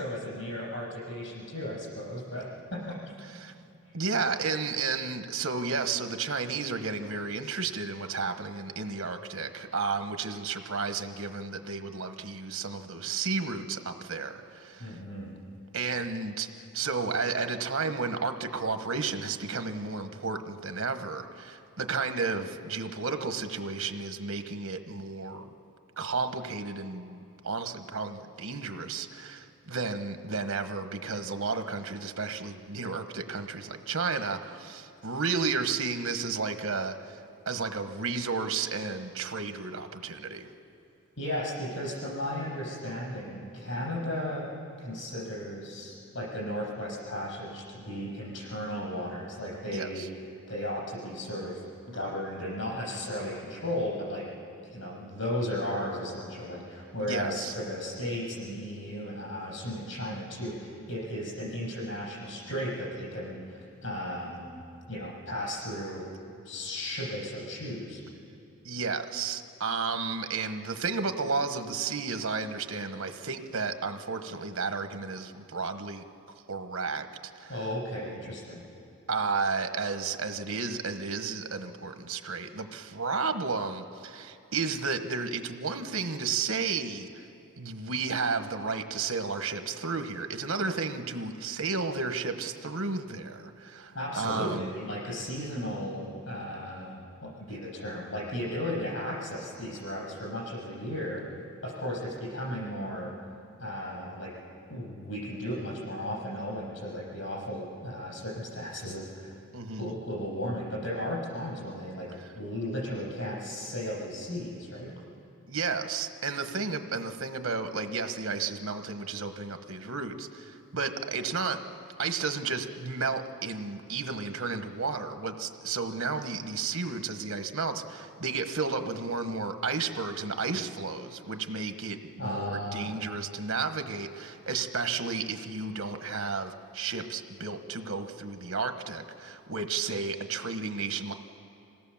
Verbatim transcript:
was a near articulation too, I suppose, but... Yeah, and, and so, yes, so the Chinese are getting very interested in what's happening in, in the Arctic, um, which isn't surprising given that they would love to use some of those sea routes up there. Mm-hmm. And so at, at a time when Arctic cooperation is becoming more important than ever, the kind of geopolitical situation is making it more complicated and honestly probably more dangerous than than ever, because a lot of countries, especially near Arctic countries like China, really are seeing this as like a as like a resource and trade route opportunity. Yes, because from my understanding, Canada considers like the Northwest Passage to be internal waters, like they yes. they ought to be sort of governed and not necessarily controlled, but like, you know, those are ours essentially. Whereas yes. for the States and the E U and uh, assuming China too, it is an international strait that they can, um, you know, pass through should they so choose. Yes, um, and the thing about the laws of the sea, as I understand them, I think that unfortunately that argument is broadly correct. Oh, okay, interesting. Uh, as as it is, as it is an important strait. The problem is that there, it's one thing to say we have the right to sail our ships through here. It's another thing to sail their ships through there. Absolutely, um, like a seasonal, uh, what would be the term? Like the ability to access these routes for much of the year. Of course, it's becoming more, uh, like we can do it much more often owing to like the awful uh, circumstances of mm-hmm. global warming. But there are times when they like literally can't sail the seas, right? Yes, and the thing and the thing about like yes, the ice is melting, which is opening up these routes, but it's not. Ice doesn't just melt in evenly and turn into water. What's so now the these sea routes, as the ice melts, they get filled up with more and more icebergs and ice flows, which make it more uh. dangerous to navigate, especially if you don't have ships built to go through the Arctic, which say a trading nation like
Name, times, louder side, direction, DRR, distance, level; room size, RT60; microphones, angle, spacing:
voice 1, 0.0-3.0 14.8-15.3 41.2-44.5 44.8-50.0 50.5-54.3 54.7-64.6 64.9-66.0 66.4-68.0 77.5-78.6 93.9-101.2 101.6-103.1 103.6-104.3 104.7-109.3 109.8-114.9 132.2-132.9, left 1 dB, 65° left, -4 dB, 7.5 m, -35 dB
voice 2, 3.9-15.0 15.7-16.5 16.7-25.5 26.0-40.5 49.7-50.1 57.0-57.5 68.6-76.0 76.5-77.1 77.4-77.6 79.1-87.3 87.6-94.7 109.5-109.9 115.5-121.6 122.0-141.1, right 4 dB, 85° right, 8 dB, 1.3 m, -32 dB
26.5 x 17.5 x 7.2 m, 2.6 s
head